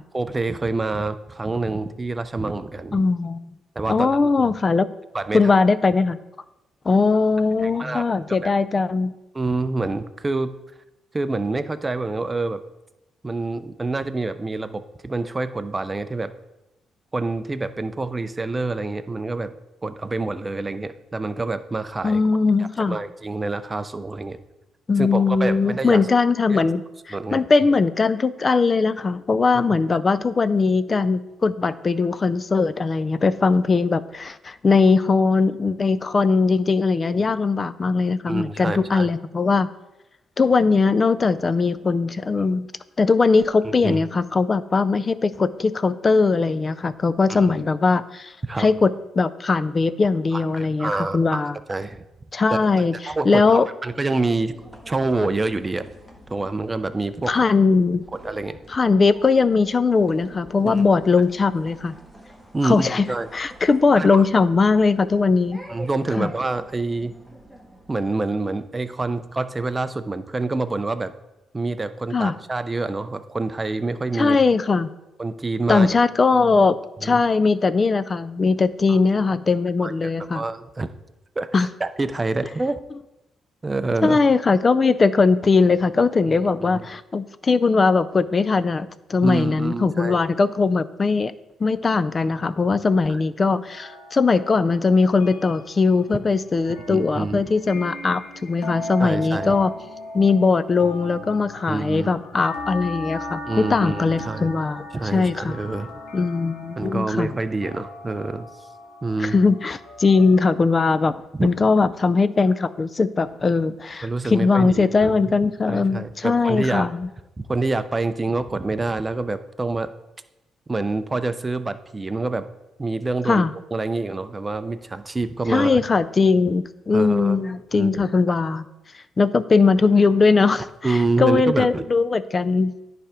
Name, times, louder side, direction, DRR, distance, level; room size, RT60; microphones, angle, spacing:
voice 1, 0.1-3.0 3.8-4.5 5.1-5.4 7.6-8.5 9.3-10.5 11.1-12.6 13.2-16.3 17.1-19.5 19.8-22.2 22.6-24.4 25.0-26.1 26.5-26.6 27.1-27.4 29.5-29.6 38.3-39.1 43.6-44.0 47.3-47.5 48.5-48.7 50.3-52.0 52.5-52.6 53.1-54.5 54.9-55.8 56.3-57.5 58.2-58.6 60.6-60.8 62.5-63.3 64.0-64.2 65.7-67.2 67.9-71.1 71.5-74.4 75.2-75.9 77.0-77.2 78.9-79.0 79.8-80.9 81.4-82.8 83.6-84.2 86.3-86.9 89.2-90.3 93.1-93.2 96.9-97.4 99.0-99.6 101.7-102.1 103.5-104.5 104.9-106.0 106.8-108.5 109.0-109.4 111.3-111.5 114.0-115.3 115.7-116.9 117.5-119.9 120.7-122.5 122.8-123.4 123.7-125.8 126.9-127.4 127.7-127.9 130.8-131.9, right 3 dB, 20° right, 11 dB, 0.5 m, -27 dB
voice 2, 2.9-3.5 3.9-4.9 5.3-6.2 6.9-9.1 22.0-23.0 24.9-26.8 27.3-39.7 40.4-42.7 43.0-48.3 48.6-48.9 49.2-51.6 52.3-53.7 57.3-58.0 58.7-62.0 62.6-63.1 63.3-65.6 66.2-66.3 72.1-72.3 74.2-74.9 75.7-76.7 77.0-80.4 81.5-81.7 84.0-91.3 91.6-99.7 100.1-104.8 105.1-105.5 106.1-107.3 109.2-117.1 123.3-123.5 125.5-128.7 129.2-132.7, left 4 dB, 35° left, 15 dB, 0.4 m, -20 dB
sound 1, 53.8-68.2, right 1 dB, ahead, 1.5 m, -46 dB
sound 2, 93.7-110.4, left 2 dB, 90° left, 1.1 m, -38 dB
10.0 x 3.4 x 5.0 m, 0.96 s
cardioid pair, 90°, 0 cm